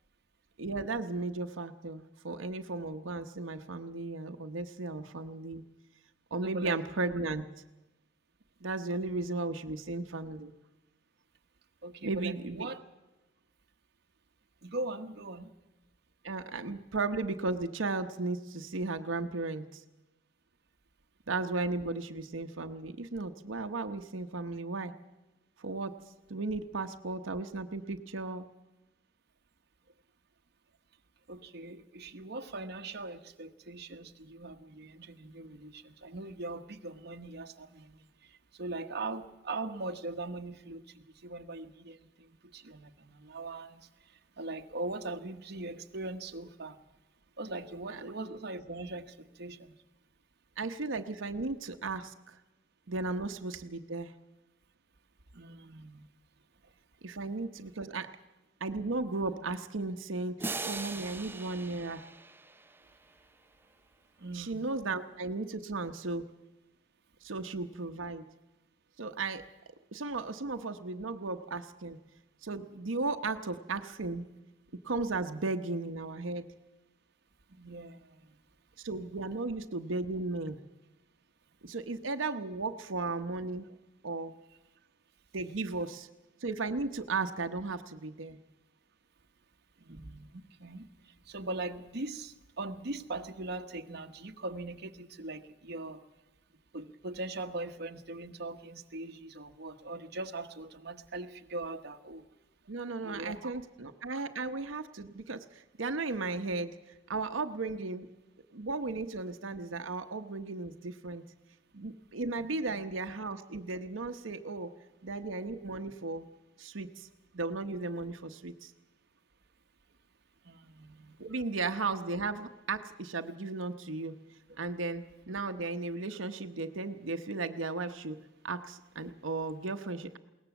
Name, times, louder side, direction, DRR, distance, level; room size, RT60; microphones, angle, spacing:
voice 1, 0.6-5.6 6.3-7.4 8.6-10.5 12.0-12.7 16.2-19.8 21.3-24.9 25.6-28.5 47.9-48.0 50.6-52.4 52.9-54.1 57.0-58.1 58.6-62.1 64.3-66.3 67.2-68.3 69.0-69.4 69.9-72.0 72.4-74.3 74.8-76.5 78.8-80.6 81.6-83.7 84.0-84.3 85.3-86.1 86.4-88.4 102.7-106.8 107.1-108.1 108.5-111.2 111.7-114.7 115.0-116.3 116.6-117.1 117.3-118.7 121.2-124.1 124.6-128.2 128.4-130.2, right 3 dB, 90° right, 7 dB, 0.9 m, -35 dB
voice 2, 6.4-6.8 11.8-12.8 14.6-15.5 31.3-46.8 47.4-49.8 55.3-56.1 56.6-56.7 64.2-64.7 77.5-78.4 89.8-96.0 96.7-102.3 103.0-103.5 112.4-112.5 120.4-121.2 124.5-124.6, right 2 dB, 55° right, 6 dB, 1.2 m, -41 dB
sound 1, 60.4-63.2, right 3 dB, 10° right, 0.6 m, -40 dB
21.5 x 18.5 x 7.0 m, 1.1 s
head